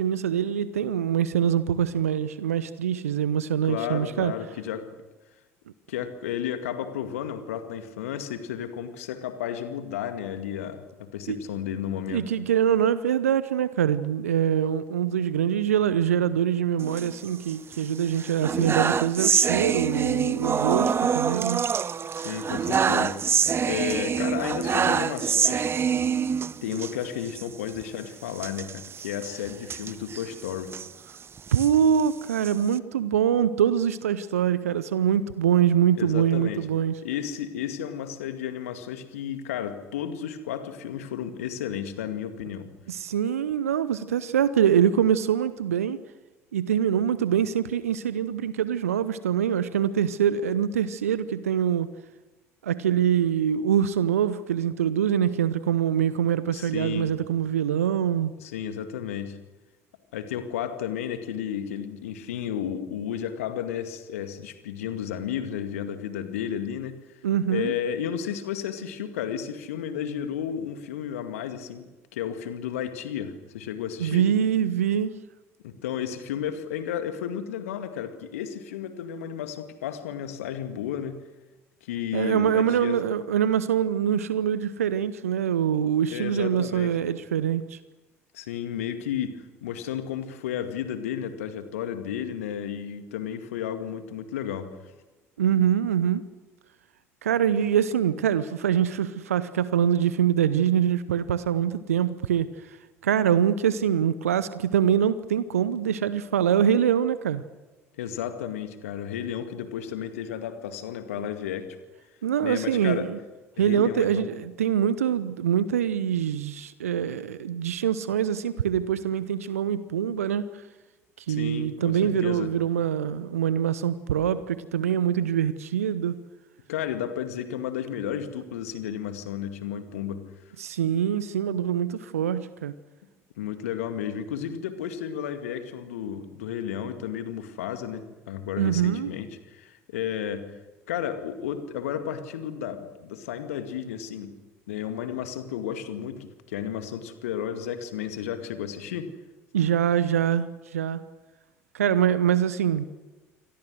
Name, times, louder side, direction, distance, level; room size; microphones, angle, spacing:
voice 1, 0.0-4.3 11.3-11.4 12.1-21.7 31.5-36.9 42.9-46.0 46.5-51.9 52.6-58.3 67.2-67.7 74.0-75.2 82.1-87.8 95.4-96.2 97.2-102.5 103.0-107.4 112.2-113.2 113.6-120.5 121.3-126.2 130.6-132.7 138.6-139.1 149.5-151.0 151.7-152.8, right 9 dB, 75° right, 0.8 m, -24 dB
voice 2, 3.6-4.9 5.9-12.2 22.2-23.2 23.6-25.7 26.6-30.7 36.0-36.7 37.0-42.7 56.5-57.1 58.4-59.4 60.1-67.0 67.5-71.9 72.1-74.3 75.6-81.2 81.8-83.0 86.1-87.0 88.3-94.7 108.0-111.7 112.4-113.1 113.6-114.3 121.3-122.5 126.7-130.2 133.4-140.5 140.9-144.3 144.7-149.1, left 9 dB, 70° left, 2.2 m, -33 dB
sound 1, 16.8-17.8 18.1-26.9 27.3-27.4 27.7-27.8 28.4-30.9 31.4-32.8, right 7 dB, 30° right, 1.0 m, -26 dB
27.5 x 24.0 x 6.4 m
figure-of-eight pair, 60°, 8 cm